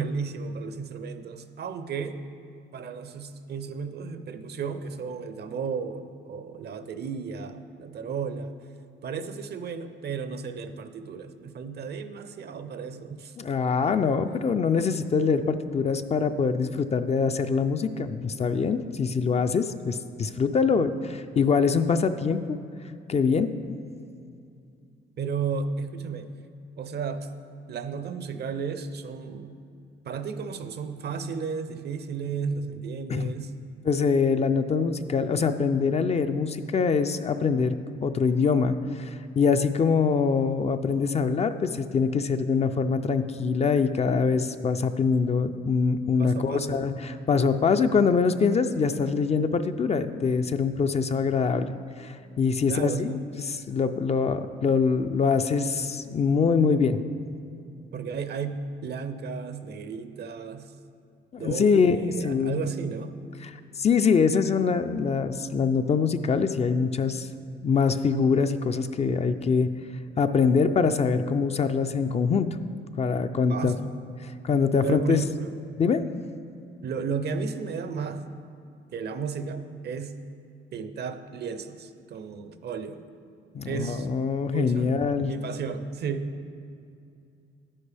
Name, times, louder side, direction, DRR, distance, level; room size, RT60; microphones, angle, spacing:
voice 1, 0.0-2.2 2.7-8.6 9.0-13.7 25.2-26.3 26.8-27.3 27.7-29.6 30.0-33.5 46.2-46.8 52.7-53.2 57.9-60.7 61.4-63.1 73.5-73.9 74.8-75.5 76.8-78.2 78.9-80.2 80.7-83.0 83.6-84.1 84.5-85.0 85.2-86.3, right 5 dB, 55° right, 10 dB, 0.6 m, -33 dB
voice 2, 13.4-22.6 23.1-23.5 33.1-33.3 33.8-37.8 38.0-53.1 53.4-57.0 61.3-62.6 63.8-67.3 67.6-69.7 70.2-72.5 73.0-73.7 74.2-75.2 75.8-76.0 83.5-85.3, left 5 dB, 35° left, 9 dB, 0.4 m, -24 dB
9.7 x 9.4 x 3.4 m, 2.5 s
cardioid pair, 90°, 20 cm